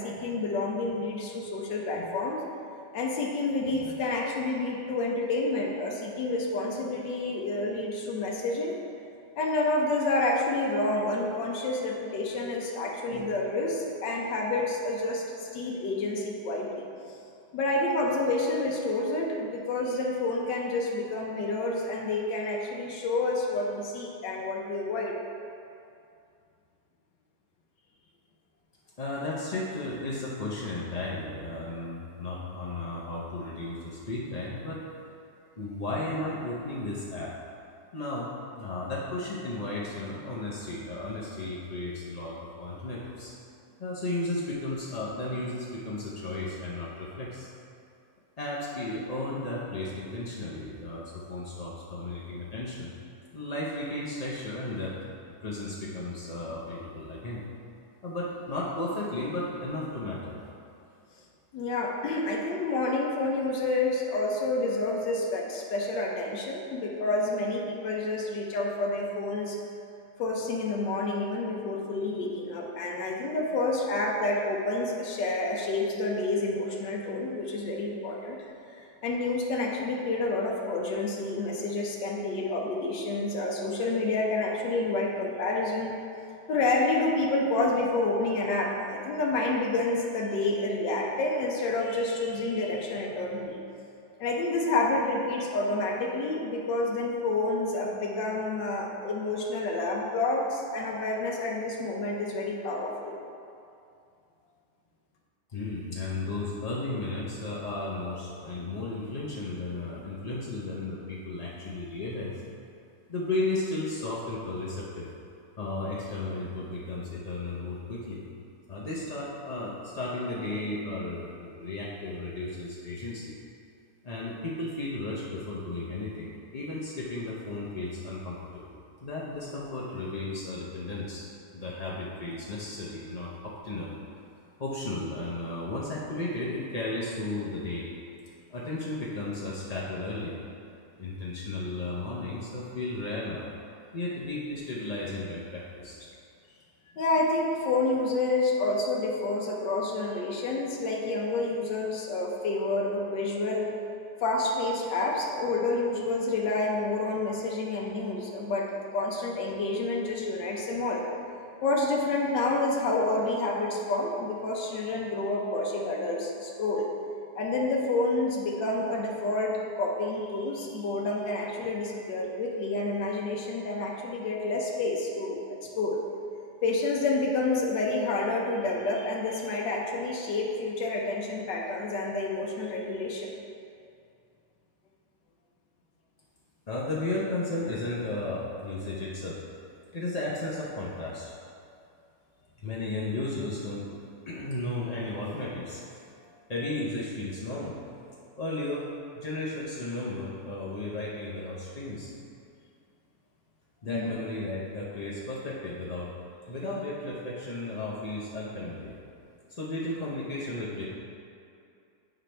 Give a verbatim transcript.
seeking belonging leads to social platforms, and seeking relief can actually lead to entertainment, or seeking responsibility uh, leads to messaging. And none of these are actually wrong. Unconscious repetition is actually the risk, and habits uh, just steal agency quietly. But I think observation restores it, because the phone can just become mirrors and they can actually show us what we seek and what we avoid. Uh, that shift uh, is a question entirely, uh, n- not on uh, how to reduce the screen time, but why am I opening this app? Now, uh, that question invites, you know, honesty. Uh, honesty creates a lot of alternatives. Uh, so users becomes uh, then users becomes a choice and not reflex. Apps e- earn that place intentionally, uh, so phone stops dominating attention. Life regains texture, and depth. Presence becomes uh, available again. Uh, but not perfectly, but enough to matter. Yeah, I think morning phone users also deserve this spe- special attention, because many people just reach out for their phones first thing in the morning, even before fully waking up. And I think the first app that opens a share, shapes the day's emotional tone, which is very important. And news can actually create a lot of urgency, messages can create obligations, uh, social media can actually invite comparison. So rarely do people pause before opening an app. I think the mind begins the day reacting instead of just choosing direction internally. And I think this habit repeats automatically, because then phones uh, become uh, emotional alarm clocks, and awareness at this moment is very powerful. Hmm. And those early minutes uh, are most and more influential than uh, influential than the people actually realize. The brain is still soft and receptive. Uh, external input becomes eternal more quickly. Uh, they start uh, starting the day uh, reactive reduces agency, and people feel rushed before doing anything. Even slipping the phone feels uncomfortable. That discomfort reveals a dependence. The habit feels necessary, not optional. Optional, and uh, once activated, it carries through the day. Attention becomes uh, scattered early. Intentional uh, mornings uh, feel rare now, yet deeply stabilizing when practiced. Yeah, I think phone usage also differs across generations. Like younger users uh, favor visual, fast-paced apps. Older users rely more on messaging and news, but constant engagement just unites them all. What's different now is how early habits form, because children grow up watching adults scroll. And then the phones become a default copying tools. Boredom can actually disappear quickly, and imagination can actually get less space to explore. Patience then becomes very harder to develop, and this might actually shape future attention patterns and the emotional regulation. Uh, the real concern isn't uh, usage itself, it is the absence of contrast. Many young users don't know any alternatives. Heavy usage feels normal. Earlier, generations remember uh, we writing without screens. That memory right, uh, creates perspective. Without without it, reflection uh, feels unfamiliar. So digital communication replaces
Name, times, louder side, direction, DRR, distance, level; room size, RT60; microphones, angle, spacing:
voice 1, 0.0-2.4 2.9-8.8 9.4-16.9 17.5-25.2 61.5-69.6 70.2-78.4 78.7-85.9 86.5-93.6 94.2-103.2 146.9-153.8 154.2-161.0 161.6-166.9 167.3-176.0 176.6-183.3 203.9-204.2, left 2 dB, 85° left, -1 dB, 1.4 m, -29 dB
voice 2, 29.0-34.8 35.6-37.3 37.9-43.3 43.8-47.5 48.4-52.9 53.3-54.9 55.4-57.4 58.0-60.5 105.5-112.3 113.1-115.1 115.6-118.2 118.7-123.3 124.0-131.3 131.5-134.0 134.6-137.9 138.5-140.3 141.0-143.5 143.9-146.1 186.7-189.4 189.9-191.3 192.6-193.8 194.3-196.0 196.5-197.8 198.4-198.9 199.1-202.1 203.8-206.1 206.5-209.0 209.5-210.9, left 2 dB, 50° left, -6 dB, 0.4 m, -34 dB
9.7 x 5.0 x 3.3 m, 2.5 s
omnidirectional pair, 1.9 m